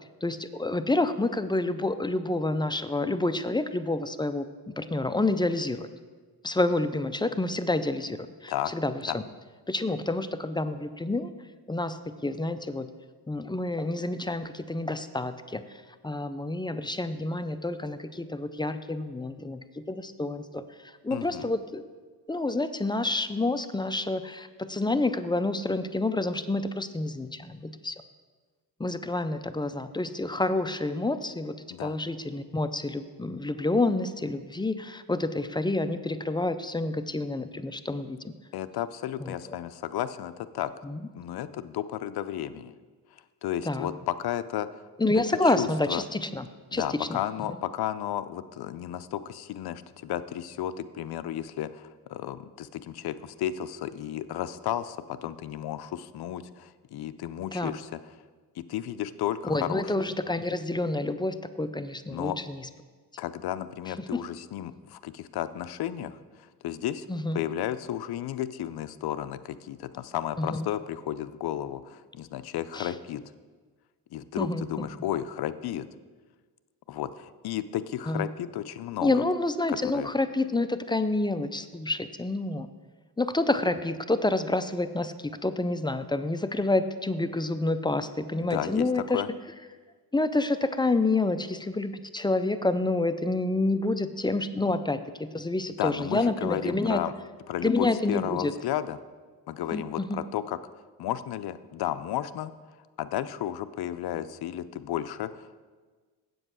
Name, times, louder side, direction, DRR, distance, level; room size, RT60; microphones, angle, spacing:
voice 1, 0.2-4.4 4.8-5.9 6.4-9.2 9.7-11.3 11.7-12.9 13.3-21.8 22.3-27.9 28.8-38.3 39.2-39.6 40.8-41.0 43.7-43.9 45.0-46.5 46.7-47.2 57.5-57.7 59.4-62.6 64.1-64.2 67.1-67.4 70.4-70.7 72.7-72.9 74.4-74.8 78.1-78.3 79.0-82.7 83.2-89.2 90.1-97.0 97.6-98.5 99.7-100.2, left 2 dB, 10° left, 11 dB, 0.4 m, -28 dB
voice 2, 21.1-21.5 31.7-31.9 38.5-40.7 41.2-42.7 43.4-44.7 45.4-46.0 46.7-57.9 58.6-59.9 62.1-62.4 63.2-67.1 67.3-73.2 74.1-75.9 76.9-79.2 79.7-80.1 88.5-88.9 89.1-89.3 94.6-94.8 95.8-97.1 97.5-99.0 99.5-100.6 101.0-102.5 103.0-105.6, left 11 dB, 65° left, 13 dB, 0.6 m, -33 dB
7.9 x 7.7 x 6.1 m, 1.4 s
cardioid pair, 80°, 40 cm